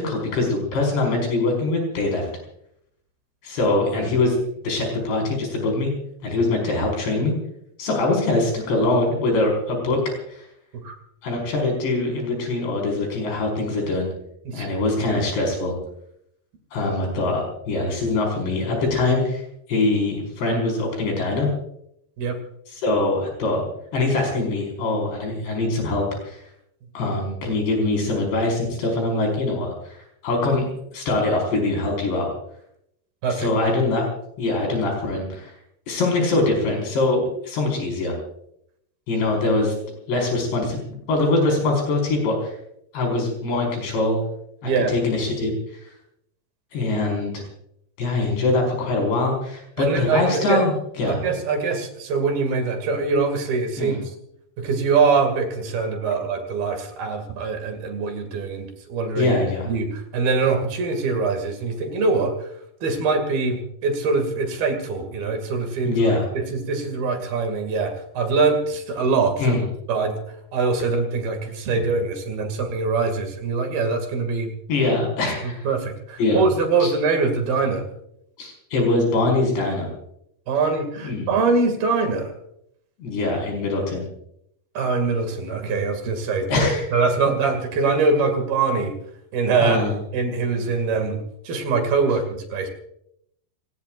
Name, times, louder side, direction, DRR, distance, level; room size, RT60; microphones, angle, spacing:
voice 1, 0.0-2.3 3.4-4.4 4.6-5.9 6.2-7.3 7.8-10.0 10.3-10.5 11.2-14.1 14.5-15.8 16.7-21.5 22.7-23.6 23.9-26.4 27.0-30.6 30.9-32.3 33.3-34.1 34.4-35.5 35.9-38.1 39.1-39.8 40.1-42.5 42.9-44.2 44.6-45.5 45.8-45.9 46.7-47.4 48.0-51.2 53.8-54.0 59.2-59.7 65.9-66.3 69.4-69.7 74.7-75.6 76.2-76.5 76.8-76.9 78.4-79.9 81.0-81.3 83.0-84.0 86.5-86.9 89.6-90.0, left 2 dB, 80° left, 0 dB, 7.4 m, -23 dB
voice 2, 49.8-50.6 51.1-53.9 54.6-59.3 59.7-62.3 62.8-66.0 66.3-69.6 69.9-70.2 70.5-74.5 75.4-77.9 80.5-82.3 84.8-86.6 86.9-89.0 89.3-89.8 90.1-92.7, right 4 dB, 65° right, 6 dB, 4.2 m, -23 dB
28.0 x 19.0 x 2.5 m, 0.74 s
omnidirectional pair, 4.9 m